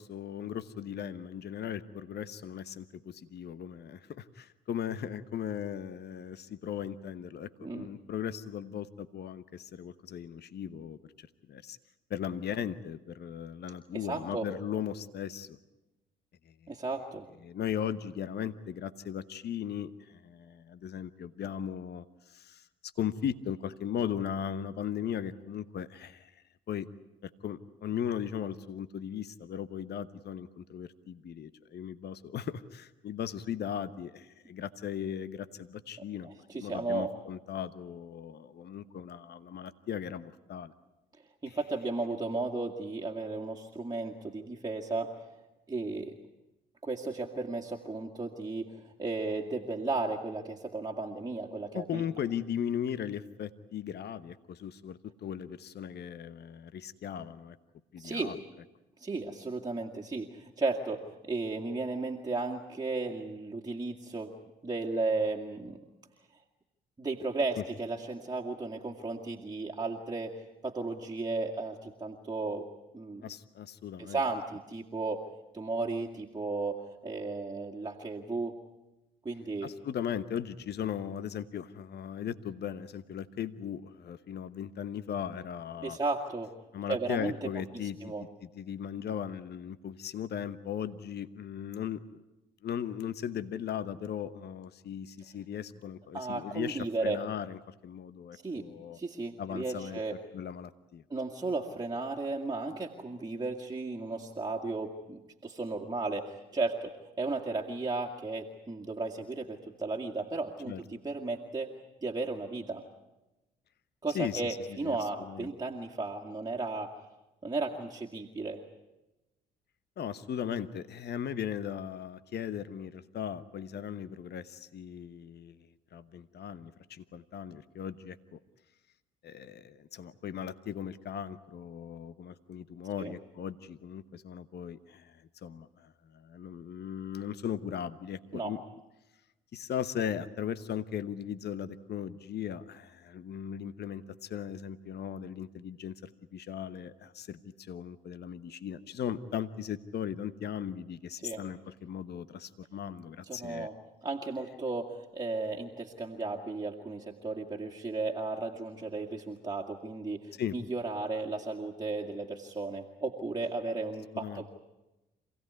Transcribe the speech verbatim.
un grosso dilemma. In generale il progresso non è sempre positivo come come come si prova a intenderlo. Ecco, Mh. il progresso talvolta può anche essere qualcosa di nocivo per certi versi, per l'ambiente, per la natura, ma per Esatto. l'uomo stesso. Esatto. Ehm, noi oggi chiaramente grazie ai vaccini, ehm, ad esempio abbiamo sconfitto in qualche modo una una pandemia che comunque, eh, poi per com ognuno diciamo ha il suo punto di vista, però poi i dati sono incontrovertibili, cioè io mi baso mi baso sui dati e grazie ai grazie al vaccino in qualche Ci modo abbiamo siamo affrontato comunque una una malattia che era mortale. Infatti abbiamo avuto modo di avere uno strumento di difesa e questo ci ha permesso appunto di, ehm, debellare quella che è stata una pandemia, quella che O arriva. comunque di diminuire gli effetti gravi, ecco, su soprattutto quelle persone che rischiavano, ecco, più di altre, ecco. Sì, sì, assolutamente sì. Certo, ehm, mi viene in mente anche l'utilizzo delle mhmm, dei progressi che la scienza ha avuto nei confronti di altre patologie altrettanto, mhmm, Ass assolutamente pesanti, sì. tipo tumori, tipo, ehm, l'HIV. Quindi Assolutamente. Oggi ci sono ad esempio, uhm, hai detto bene, ad esempio l'H I V, uhm, fino a vent anni fa era una Esatto, cioè malattia, ecco, veramente che ti ti ti ti pochissimo. ti ti mangiava in pochissimo tempo. Oggi, mhmm, non non non si è debellata, però, uhm, si si si riescono in qua si A riesce a frenare in convivere. qualche modo, Sì, ecco, sì, sì, l'avanzamento, ecco, della riesce malattia. non solo a frenare, ma anche a conviverci in uno stadio, mhmm, piuttosto normale. Certo, è una terapia che, mhmm, dovrai seguire per tutta la vita, però appunto ti Certo. permette di avere una vita. Cosa Sì, sì, sì, che sì, sì, fino a vent assolutamente. anni fa non era non era concepibile. No, assolutamente. E a me viene da chiedermi in realtà quali saranno i progressi tra vent anni, fra cinquant anni, perché oggi ecco, ehm, insomma poi malattie come il cancro, come alcuni tumori, Sì. ecco, oggi comunque sono poi, eh, insomma, ehm, non non sono curabili, ecco. Mhmm, No. chissà se attraverso anche l'utilizzo della tecnologia, ehm, l'implementazione ad esempio, no, dell'intelligenza artificiale a servizio comunque della medicina. Ci sono tanti settori, tanti ambiti che si Sì. stanno in qualche modo trasformando grazie Sono anche molto, ehm, interscambiabili alcuni settori per riuscire a raggiungere il risultato, quindi Sì. migliorare la salute delle persone, oppure avere un Assolutamente. impatto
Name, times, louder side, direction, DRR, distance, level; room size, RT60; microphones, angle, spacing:
voice 1, 0.0-11.8 12.1-15.6 16.5-16.7 17.4-26.9 27.2-36.3 36.6-40.7 41.5-41.6 51.7-57.6 57.9-58.4 67.6-67.7 73.2-74.2 79.6-86.0 86.7-88.3 88.5-92.2 92.6-99.0 99.4-100.0 100.3-101.0 110.7-110.8 114.1-115.5 120.0-128.4 129.2-138.6 139.5-153.7 160.4-160.6 164.1-164.4, left 9 dB, 50° left, 14 dB, 1.0 m, -38 dB
voice 2, 13.9-14.5 16.7-17.3 36.2-37.1 41.4-45.1 45.7-46.1 46.8-52.0 58.0-58.4 59.0-64.3 64.6-65.8 67.0-72.7 72.9-73.3 74.0-75.3 75.5-78.5 79.2-79.7 85.8-86.5 86.9-87.3 87.7-88.2 96.1-97.2 98.3-98.7 98.9-100.2 101.1-111.7 112.0-112.8 114.0-117.0 117.4-118.6 133.0-133.1 138.3-138.5 151.2-151.4 153.2-153.7 154.0-164.5, right 3 dB, 20° right, -2 dB, 2.2 m, -34 dB
27.0 x 17.0 x 9.6 m, 1.0 s
hypercardioid pair, 55°, 21 cm